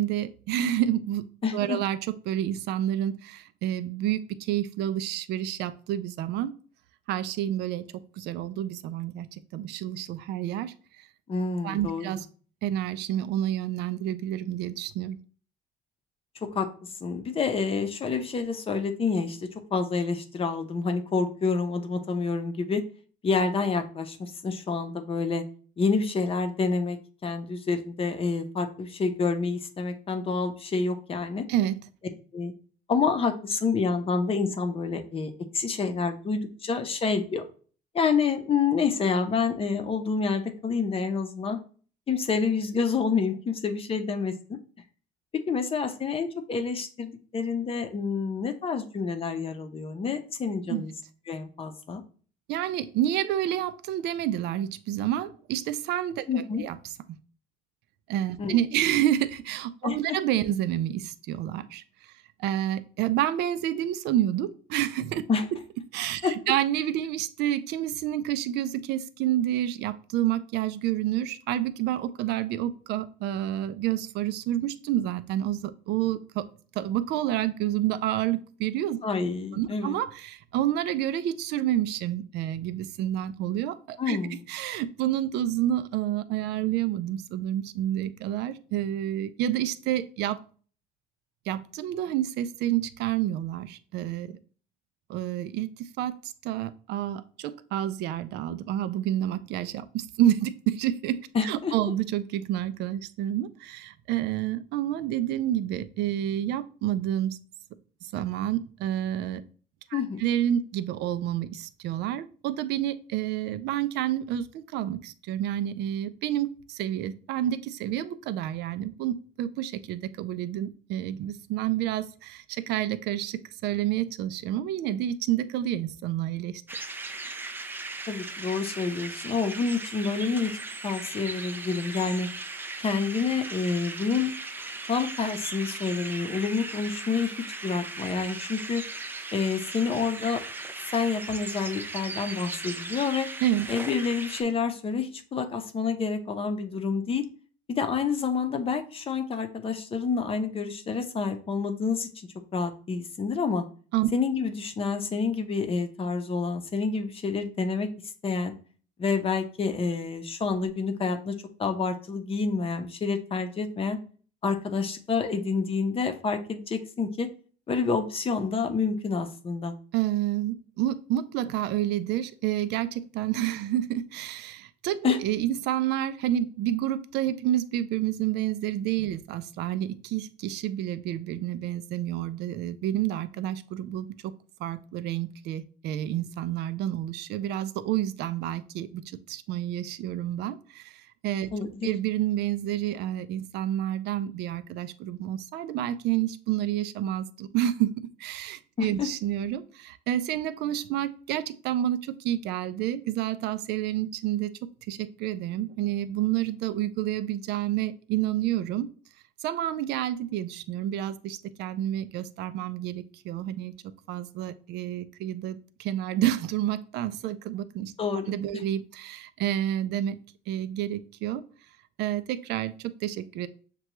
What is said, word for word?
de bu bu aralar çok böyle insanların, eee, büyük bir keyifle alışveriş yaptığı bir zaman. Her şeyin böyle çok güzel olduğu bir zaman gerçekten ışıl ışıl her yer. Hımm, Ben de doğru. biraz enerjimi ona yönlendirebilirim diye düşünüyorum. Çok haklısın. Bir de, eee, şöyle bir şey de söyledin ya, işte, "Çok fazla eleştiri aldım, hani, korkuyorum, adım atamıyorum." gibi bir yerden yaklaşmışsın. Şu anda, böyle, yeni bir şeyler denemek, kendi üzerinde, eee, farklı bir şey görmeyi istemekten doğal bir şey yok yani. Evet. Eee, ama haklısın, bir yandan da insan, böyle, eee, eksi şeyler duydukça şey diyor, yani, ımm, "Neyse ya, ben, eee, olduğum yerde kalayım da en azından kimseyle yüz göz olmayayım, kimse bir şey demesin." Peki, mesela seni en çok eleştirdiklerinde, ımm, ne tarz cümleler yer alıyor? Ne senin canını Evet. sıkıyor en fazla? Yani, "Niye böyle yaptın?" demediler hiçbir zaman. İşte, "Sen de Hı böyle hı. yapsan." Eee, Hı hı. hani, onlara benzememi istiyorlar. Eee, ya, ben benzediğimi sanıyordum. Yani, ne bileyim, işte, kimisinin kaşı gözü keskindir, yaptığı makyaj görünür. Hâlbuki ben o kadar bir okka, eee, göz farı sürmüştüm zaten. O za o ka tabaka olarak gözümde ağırlık veriyor zaten Ay, bana ama evet. onlara göre hiç sürmemişim, eee, gibisinden oluyor. Hımm. Bunun dozunu, ııı, ayarlayamadım sanırım şimdiye kadar. Eee, ya da, işte, yap yaptığımda, hani, seslerini çıkarmıyorlar. Eee, eee, iltifat da, aaa, çok az yerde aldım. "A, bugün de makyaj yapmışsın." dedikleri oldu çok yakın arkadaşlarımın. Eee, ama dediğim gibi, eee, yapmadığım z z zaman, eee, Hı hı. kendilerin gibi olmamı istiyorlar. O da beni, eee, ben kendim özgün kalmak istiyorum. Yani, eee, benim seviye bendeki seviye bu kadar yani. Bun bu bu şekilde kabul edin, eee, gibisinden biraz şakayla karışık söylemeye çalışıyorum ama yine de içinde kalıyor insanın o eleştiri. Tabii ki, doğru söylüyorsun ama bunun için böyle minicik bir tavsiye verebilirim. Yani, kendine, eee, bunun tam tersini söylemeyi, olumlu konuşmayı hiç bırakma. Yani, çünkü, eee, seni orada sen yapan özelliklerden bahsediliyor ve, Evet. eee, birileri bir şeyler söylüyor. Hiç kulak asmana gerek olan bir durum değil. Bir de aynı zamanda belki şu anki arkadaşlarınla aynı görüşlere sahip olmadığınız için çok rahat değilsindir ama An senin gibi düşünen, senin gibi, eee, tarzı olan, senin gibi bir şeyleri denemek isteyen ve belki, eee, şu anda günlük hayatında çok da abartılı giyinmeyen, bir şeyleri tercih etmeyen arkadaşlıklar edindiğinde fark edeceksin ki böyle bir opsiyon da mümkün aslında. Eee, mu mutlaka öyledir. Eee, gerçekten tabii, eee, insanlar, hani, bir grupta hepimiz birbirimizin benzeri değiliz asla. Hani, iki kişi bile birbirine benzemiyor orada. Eee, benim de arkadaş grubum çok farklı renkli, eee, insanlardan oluşuyor. Biraz da o yüzden belki bu çatışmayı yaşıyorum ben. Eee, çok Olabilir. birbirinin benzeri, eee, insanlardan bir arkadaş grubum olsaydı belki, hani, hiç bunları yaşamazdım diye düşünüyorum. Eee, seninle konuşmak gerçekten bana çok iyi geldi. Güzel tavsiyelerin için de çok teşekkür ederim. Hani, bunları da uygulayabileceğime inanıyorum. Zamanı geldi diye düşünüyorum. Biraz da, işte, kendimi göstermem gerekiyor. Hani, çok fazla, eee, kıyıda kenarda durmaktansa "Bakın, bakın, işte, ben Doğru. de böyleyim." eee, demek, eee, gerekiyor. Eee, tekrar çok teşekkür ederim.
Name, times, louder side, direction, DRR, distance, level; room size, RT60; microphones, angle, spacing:
voice 1, 0.0-6.5 7.1-10.7 11.6-12.3 12.6-15.2 31.5-31.8 50.7-50.8 52.5-56.8 58.1-61.8 62.4-65.2 65.9-76.5 76.8-79.0 79.5-84.2 84.5-90.4 91.5-94.4 95.1-96.2 96.4-107.4 108.1-109.4 109.9-126.6 143.4-143.7 153.9-154.1 169.9-191.5 191.8-197.9 198.2-204.5 204.9-208.9 209.4-213.7 214.1-220.2 220.5-221.5 222.0-223.5, right 12 dB, 80° right, 14 dB, 0.4 m, -29 dB
voice 2, 1.4-1.8 11.3-12.1 16.4-16.7 17.0-22.8 23.2-25.4 25.8-27.0 27.2-31.5 32.3-32.5 32.9-37.4 37.9-41.6 42.1-44.6 45.5-50.9 51.3-52.0 56.3-56.6 58.4-58.6 59.8-60.0 65.3-65.4 66.2-66.3 79.0-80.0 84.0-84.4 101.3-101.7 109.9-110.2 128.1-130.6 130.8-132.3 132.8-134.3 134.9-137.3 137.6-138.8 139.3-140.4 140.9-143.3 143.7-147.3 147.7-153.6 154.1-157.9 158.2-158.5 159.0-164.0 164.4-167.3 167.7-169.8 175.0-175.2 191.5-191.9 198.8-199.1 218.0-218.3, left 5 dB, 35° left, 7 dB, 0.6 m, -28 dB
sound 1, 126.7-144.4, right 3 dB, 10° right, 0.3 m, -38 dB
6.6 x 2.2 x 3.0 m, 0.41 s
cardioid pair, 110°, 17 cm